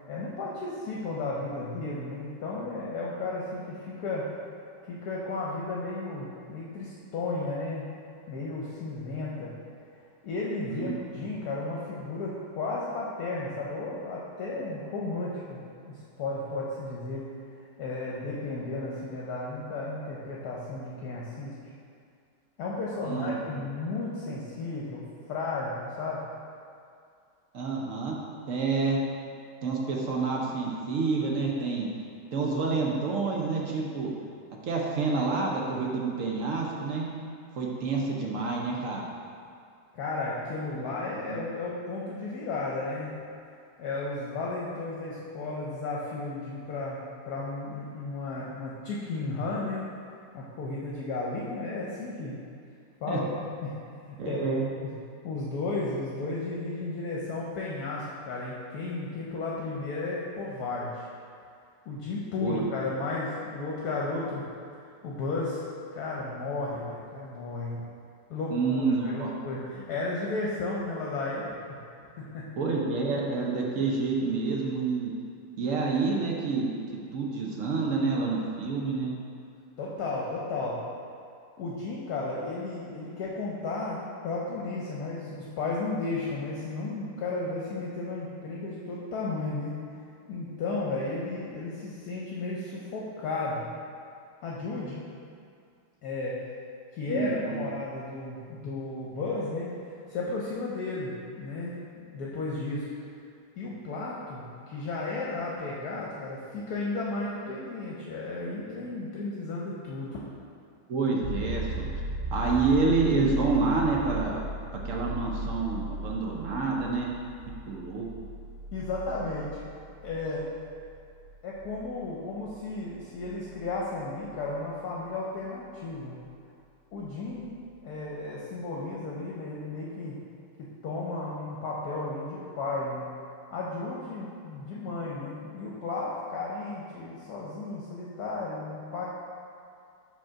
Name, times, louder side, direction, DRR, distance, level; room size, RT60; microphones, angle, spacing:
voice 1, 0.0-4.3 4.8-7.9 8.3-9.5 10.2-21.6 22.6-25.0 25.3-26.2 39.9-43.1 43.8-49.8 50.3-52.4 53.0-53.8 54.1-54.4 54.8-54.9 55.2-61.1 61.9-64.4 65.0-65.6 65.9-67.8 68.3-71.8 72.2-72.4 79.8-80.8 81.6-89.8 90.3-93.6 94.4-95.0 96.0-96.4 96.9-101.7 102.1-102.9 103.6-110.2 118.7-119.6 120.0-120.5 121.4-126.2 126.9-127.5 127.8-130.2 130.6-133.1 133.5-139.1, left 3 dB, 70° left, -4 dB, 1.1 m, -34 dB
voice 2, 23.0-23.6 27.5-28.2 28.5-29.0 29.6-31.9 32.3-34.1 34.6-37.1 37.5-39.1 41.3-41.4 53.1-53.2 54.2-54.6 62.4-62.6 68.5-69.3 72.6-75.1 75.6-76.7 77.1-79.1 97.1-97.6 110.9-111.9 112.3-114.4 114.7-117.1 117.7-118.1, right 4 dB, 60° right, -1 dB, 0.9 m, -28 dB
sound 1, 111.2-124.7 127.4-127.5, right 1 dB, 90° right, 0.6 m, -38 dB
5.1 x 3.6 x 5.6 m, 2.3 s
omnidirectional pair, 1.9 m